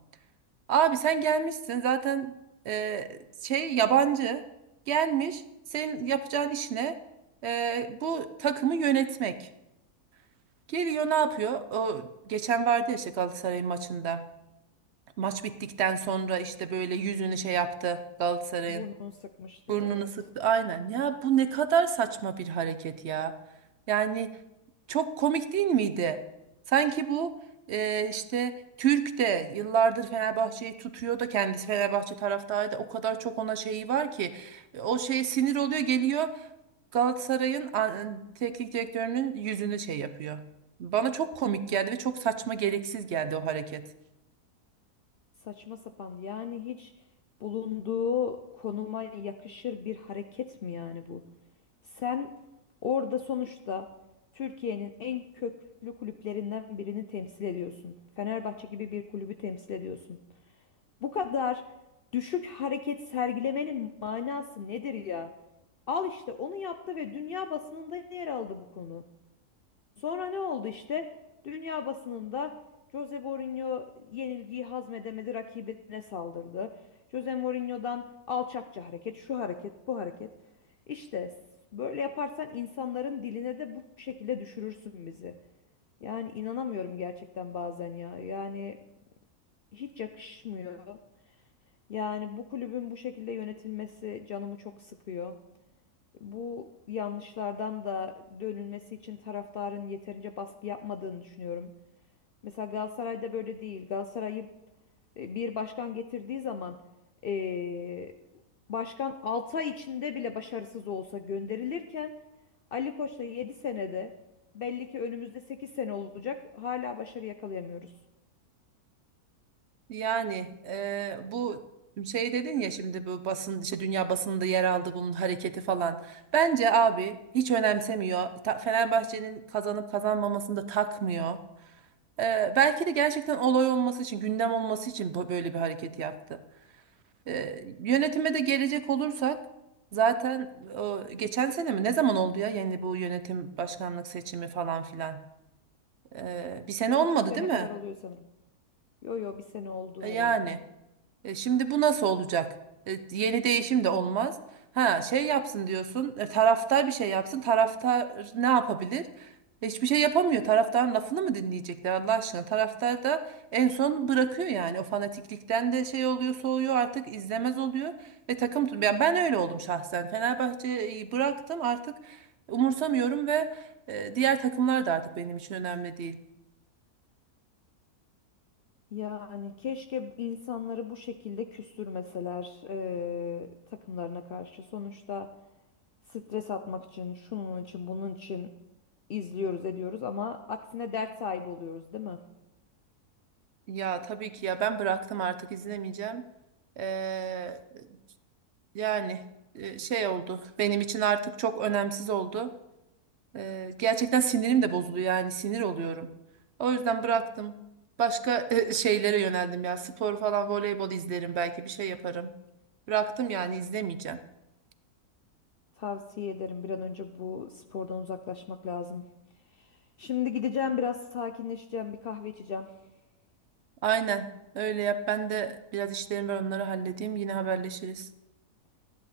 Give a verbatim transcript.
Abi sen gelmişsin zaten, e, şey yabancı gelmiş, senin yapacağın iş ne? E, bu takımı yönetmek. Geliyor ne yapıyor? O geçen vardı ya işte Galatasaray'ın maçında. Maç bittikten sonra işte böyle yüzünü şey yaptı Galatasaray'ın. Burnunu sıkmıştı. Burnunu sıktı aynen. Ya bu ne kadar saçma bir hareket ya. Yani çok komik değil miydi? Sanki bu e, işte Türk de yıllardır Fenerbahçe'yi tutuyor da kendisi Fenerbahçe taraftarı da o kadar çok ona şeyi var ki o şey sinir oluyor geliyor Galatasaray'ın a- teknik direktörünün yüzünü şey yapıyor. Bana çok komik geldi ve çok saçma gereksiz geldi o hareket. Saçma sapan, yani hiç bulunduğu konuma yakışır bir hareket mi yani bu? Sen orada sonuçta Türkiye'nin en köklü kulüplerinden birini temsil ediyorsun. Fenerbahçe gibi bir kulübü temsil ediyorsun. Bu kadar düşük hareket sergilemenin manası nedir ya? Al işte onu yaptı ve dünya basınında yer aldı bu konu. Sonra ne oldu işte? Dünya basınında Jose Mourinho yenilgiyi hazmedemedi, rakibine saldırdı. Jose Mourinho'dan alçakça hareket, şu hareket, bu hareket. İşte böyle yaparsan insanların diline de bu şekilde düşürürsün bizi. Yani inanamıyorum gerçekten bazen ya. Yani hiç yakışmıyor. Yani bu kulübün bu şekilde yönetilmesi canımı çok sıkıyor. Bu yanlışlardan da dönülmesi için taraftarın yeterince baskı yapmadığını düşünüyorum. Mesela Galatasaray'da böyle değil. Galatasaray'ı e, bir başkan getirdiği zaman e, başkan altı ay içinde bile başarısız olsa gönderilirken Ali Koç da yedi senede, belli ki önümüzde sekiz sene olacak, hala başarı yakalayamıyoruz. Yani e, bu şey dedin ya şimdi bu basın işte dünya basınında yer aldı bunun hareketi falan. Bence abi hiç önemsemiyor. Ta- Fenerbahçe'nin kazanıp kazanmamasını da takmıyor. E, belki de gerçekten olay olması için, gündem olması için bu- böyle bir hareket yaptı. E, Yönetime de gelecek olursak zaten o, geçen sene mi ne zaman oldu ya yeni bu yönetim başkanlık seçimi falan filan. E, bir sene İki olmadı değil sene mi? falan oluyor sanırım. Yo yo, bir sene oldu E, herhalde. Yani e, şimdi bu nasıl olacak? E, yeni değişim de olmaz. Ha şey yapsın diyorsun. E, taraftar bir şey yapsın. Taraftar ne yapabilir? Hiçbir şey yapamıyor. Taraftarın lafını mı dinleyecekler Allah aşkına? Taraftar da en son bırakıyor yani. O fanatiklikten de şey oluyor, soğuyor artık izlemez oluyor ve takım yani ben öyle oldum şahsen. Fenerbahçe'yi bıraktım artık umursamıyorum ve e, diğer takımlar da artık benim için önemli değil. Yani keşke insanları bu şekilde küstürmeseler eee, takımlarına karşı. Sonuçta stres atmak için, şunun için, bunun için izliyoruz, ediyoruz ama aksine dert sahibi oluyoruz, değil mi? Ya tabii ki ya ben bıraktım artık izlemeyeceğim. Ee, Yani e, şey oldu benim için artık çok önemsiz oldu. Ee, gerçekten sinirim de bozuluyor yani sinir oluyorum. O yüzden bıraktım. Başka e, şeylere yöneldim ya spor falan voleybol izlerim belki bir şey yaparım. Bıraktım yani izlemeyeceğim. Tavsiye ederim, bir an önce bu spordan uzaklaşmak lazım. Şimdi gideceğim, biraz sakinleşeceğim, bir kahve içeceğim. Aynen öyle yap ben de biraz işlerim var onları halledeyim yine haberleşiriz.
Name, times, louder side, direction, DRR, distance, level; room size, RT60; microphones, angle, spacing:
voice 1, 0.7-2.3 2.6-4.4 4.9-5.4 5.7-7.0 7.4-9.5 10.7-14.3 15.2-18.9 19.7-23.4 23.9-24.4 24.9-26.2 26.7-27.3 27.7-36.4 36.9-40.4 40.8-43.8 119.9-121.6 122.0-131.4 132.2-136.1 137.3-139.4 139.9-145.2 146.1-147.7 150.0-150.6 151.2-152.5 152.9-154.4 154.7-159.3 159.6-167.9 168.3-172.2 172.5-176.2 193.7-196.2 196.8-197.8 198.7-199.2 199.5-202.5 203.3-206.1 206.6-207.5 208.0-212.3 212.9-214.2 223.8-228.1, right 8 dB, 60° right, 11 dB, 0.7 m, -28 dB
voice 2, 18.7-20.1 45.4-46.9 47.4-51.2 51.9-52.3 52.8-53.9 54.3-55.5 55.8-60.2 61.0-61.6 62.1-65.3 65.9-69.0 70.0-71.1 71.4-72.5 72.9-76.7 77.1-79.6 79.9-80.3 80.9-81.3 81.7-85.3 86.0-88.8 89.7-91.0 91.9-95.3 96.2-101.7 102.4-104.5 105.2-106.8 107.2-108.1 108.7-112.1 112.7-114.1 114.5-117.9 146.9-148.3 149.0-150.6 178.9-183.5 183.9-185.3 186.1-188.5 189.1-192.2 215.8-219.0 220.0-222.7, left 7 dB, 85° left, 8 dB, 0.5 m, -35 dB
12.5 x 10.5 x 4.2 m, 0.92 s
omnidirectional pair, 1.6 m